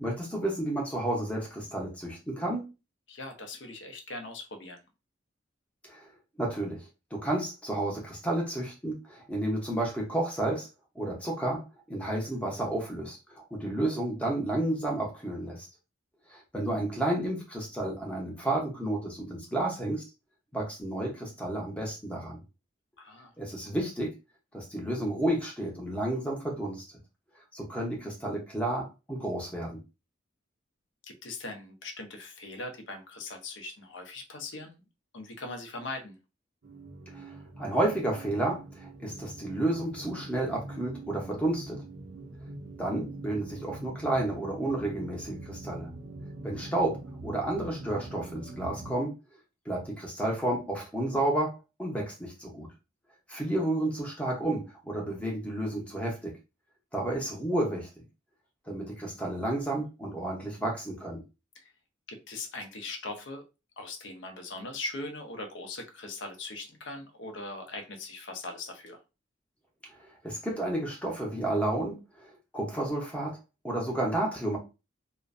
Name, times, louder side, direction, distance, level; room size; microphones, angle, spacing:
voice 1, 0.0-2.6 5.8-6.1 6.4-6.8 7.1-10.7 11.0-11.6 11.9-15.7 16.3-20.0 20.5-22.4 23.4-24.1 24.5-26.9 27.5-29.8 37.1-41.8 42.8-45.9 46.4-49.1 49.7-52.7 53.3-56.3 56.9-57.9 58.7-61.2 70.2-73.4 73.6-74.6, right 1 dB, 5° left, 0.6 m, -31 dB
voice 2, 3.1-4.8 23.0-23.3 31.1-34.8 35.1-36.2 61.5-61.7 62.1-63.4 63.8-69.0, left 2 dB, 65° left, 0.6 m, -40 dB
sound 1, 36.6-49.0, right 2 dB, 55° right, 0.4 m, -44 dB
2.4 x 2.1 x 2.4 m
head